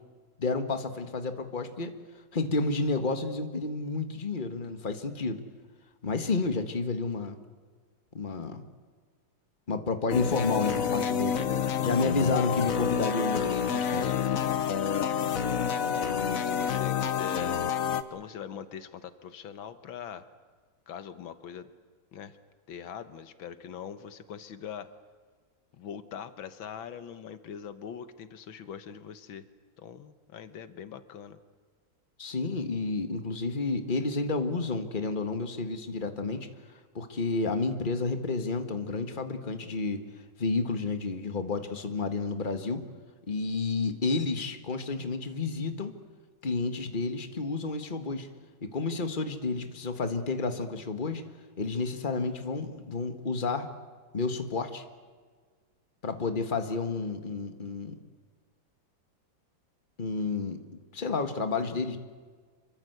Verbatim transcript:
deram um passo à frente e fazer a proposta, porque em termos de negócio eles iam perder muito dinheiro, né? Não faz sentido. Mas sim, eu já tive ali uma uma, uma proposta informal, né? Já me avisaram que me convidariam. Então você vai manter esse contato profissional para, caso alguma coisa, né, dê errado, mas espero que não, você consiga voltar para essa área numa empresa boa que tem pessoas que gostam de você. Então a ideia é bem bacana. Sim, e inclusive eles ainda usam, querendo ou não, meu serviço indiretamente, porque a minha empresa representa um grande fabricante de veículos, né, de, de robótica submarina no Brasil, e eles constantemente visitam clientes deles que usam esses robôs. E como os sensores deles precisam fazer integração com esses robôs, eles necessariamente vão, vão usar meu suporte para poder fazer um, um, um, um, sei lá, os trabalhos deles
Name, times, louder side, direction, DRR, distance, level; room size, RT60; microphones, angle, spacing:
voice 1, 0.4-1.9 2.3-5.4 6.0-7.4 8.1-8.6 9.7-11.4 11.8-14.1 32.2-36.5 37.0-40.0 40.4-42.8 43.3-45.9 46.4-48.3 48.6-51.2 51.6-53.7 54.1-54.8 56.0-57.9 60.0-60.6 60.9-62.0, left 3 dB, 25° left, 8 dB, 1.7 m, -30 dB
sound 1, 10.1-18.0, left 7 dB, 50° left, 1.3 m, -28 dB
voice 2, 15.7-17.6 18.1-20.3 20.9-21.7 22.1-22.4 22.7-24.9 25.7-29.5 29.8-31.4, left 8 dB, 85° left, 11 dB, 2.0 m, -42 dB
27.0 x 23.5 x 8.1 m, 1.5 s
omnidirectional pair, 2.1 m